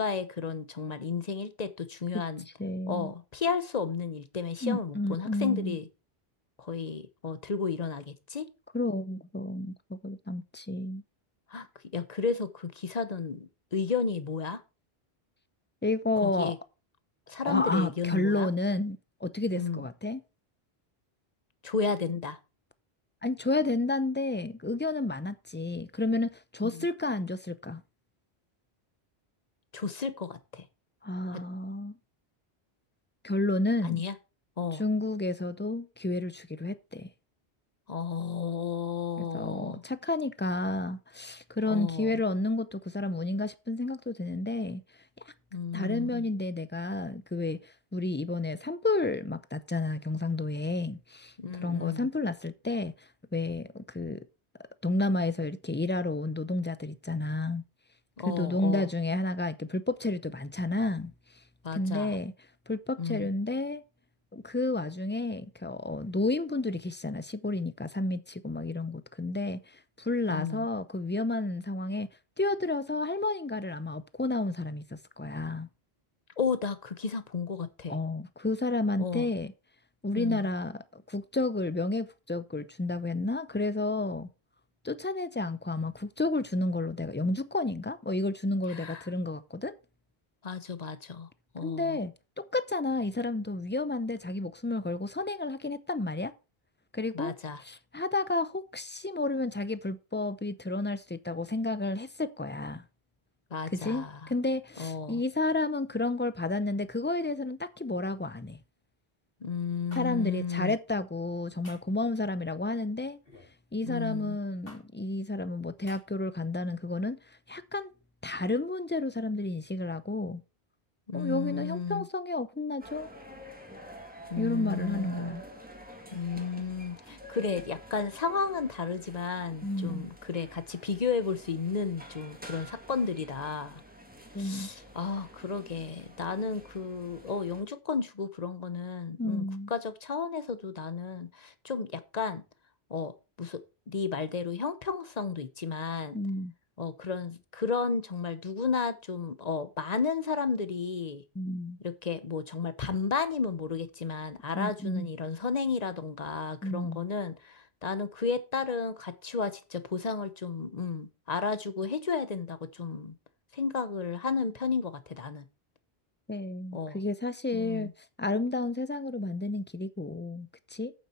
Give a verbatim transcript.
누가의 그런 정말 인생 일대 또 중요한 그치. 어 피할 수 없는 일 때문에 시험을 못 본 음음음. 학생들이 거의 어 들고 일어나겠지? 그럼, 그럼. 그러고 남지. 그 야 그래서 그 기사는 의견이 뭐야? 거기에 이거 아 사람들의 아 의견은 뭐야? 결론은 어떻게 됐을 것 음. 같아? 줘야 된다. 아니 줘야 된다는데 의견은 많았지. 그러면은 음. 줬을까 안 줬을까? 줬을 것 같아. 아, 아, 결론은 아니야? 어. 중국에서도 기회를 주기로 했대. 그래서 어. 착하니까 그런 기회를 어. 얻는 것도 그 사람 운인가 싶은 생각도 드는데 약간 다른 음. 면인데 내가 그 왜 우리 이번에 산불 막 났잖아 경상도에 그런 거 음음. 산불 났을 때 왜 그 동남아에서 이렇게 일하러 온 노동자들 있잖아. 그 노동자 어어. 중에 하나가 이렇게 불법 체류도 많잖아. 맞아. 근데 불법 음. 체류인데 그 와중에 그 어, 노인분들이 계시잖아. 시골이니까 산 밑이고 막 이런 곳. 근데 불 음. 나서 그 위험한 상황에 뛰어들어서 할머니인가를 아마 업고 나온 사람이 있었을 거야. 어 나 그 기사 본 것 같아. 어, 그 어. 사람한테 음. 우리나라 국적을, 명예 국적을 준다고 했나? 그래서 쫓아내지 않고 아마 국적을 주는 걸로 내가 영주권인가? 뭐 이걸 주는 걸로 내가 들은 것 같거든? 맞아, 맞아. 어. 근데 똑같잖아. 이 사람도 위험한데 자기 목숨을 걸고 선행을 하긴 했단 말이야. 그리고 맞아. 하다가 혹시 모르면 자기 불법이 드러날 수도 있다고 생각을 했을 거야. 그지? 맞아. 근데 이 어. 사람은 그런 걸 받았는데 그거에 대해서는 딱히 뭐라고 안 해. 사람들이 음. 잘했다고 정말 고마운 사람이라고 하는데 이 음. 사람은 이 사람은 뭐 대학교를 간다는 그거는 약간 다른 문제로 사람들이 인식을 하고 어, 여기는 음. 형평성이 어긋나죠? 이런 말을 하는 음. 거야. 음. 그래 약간 상황은 다르지만 좀 음, 그래 같이 비교해 볼 수 있는 좀 그런 사건들이다. 음, 아 그러게. 나는 그 어 영주권 주고 그런 거는 음 음, 국가적 차원에서도 나는 좀 약간 어 무슨 네 말대로 형평성도 있지만 음, 어 그런 그런 정말 누구나 좀 어 많은 사람들이 음, 이렇게 뭐 정말 반반이면 모르겠지만 음, 알아주는 음, 이런 선행이라던가 그런 음, 거는 나는 그에 따른 가치와 진짜 보상을 좀 음, 알아주고 해줘야 된다고 좀 생각을 하는 편인 것 같아, 나는. 네, 어, 그게 사실 음, 아름다운 세상으로 만드는 길이고, 그치?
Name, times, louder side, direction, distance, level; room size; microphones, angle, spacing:
voice 1, 0.0-2.4 2.9-5.9 6.6-8.5 11.5-11.7 11.9-14.6 16.2-16.6 17.3-18.5 19.5-19.9 21.6-22.4 26.7-26.8 29.7-30.6 31.3-31.4 33.8-34.1 34.6-34.8 37.9-39.8 41.7-42.2 45.5-46.3 51.4-52.1 58.2-58.9 61.6-62.2 63.0-63.3 70.3-70.7 76.4-78.0 79.0-79.3 80.2-80.5 88.7-89.0 90.4-91.3 91.5-92.0 97.1-97.6 103.5-104.3 104.8-105.2 109.4-110.7 113.8-114.4 121.1-122.1 124.3-125.4 126.1-133.8 134.4-139.4 139.7-142.4 142.9-143.1 143.4-143.6 143.9-146.2 146.8-151.2 151.8-163.1 163.5-165.5 166.7-167.0 167.5-167.9, left 5 dB, 40° left, 1.0 m, -33 dB
voice 2, 2.6-3.1 4.6-5.8 8.7-11.0 15.8-16.5 17.4-20.2 23.2-27.8 31.0-32.0 33.2-34.0 34.7-37.1 39.2-44.8 45.7-51.3 51.6-52.9 53.3-54.2 54.8-57.6 58.3-61.1 61.7-62.3 62.7-63.8 64.3-72.1 72.4-74.8 75.2-75.7 77.9-79.5 80.0-84.3 84.8-89.7 91.6-96.3 96.9-102.8 103.7-108.6 109.9-113.2 113.7-117.2 117.5-117.9 118.2-120.4 121.1-123.1 124.4-125.4 129.6-130.1 134.3-134.7 139.2-139.7 146.1-146.5 151.4-151.8 154.5-155.1 156.6-157.0 166.3-167.9 168.2-170.9, left 2 dB, 15° left, 0.4 m, -31 dB
sound 1, 109.9-110.1 111.6-111.9 113.2-113.5 114.7-114.8 115.9-116.0, left 2 dB, 60° left, 3.2 m, -50 dB
sound 2, 122.8-137.6, equal, 10° right, 1.7 m, -49 dB
8.6 x 7.6 x 4.4 m
omnidirectional pair, 1.1 m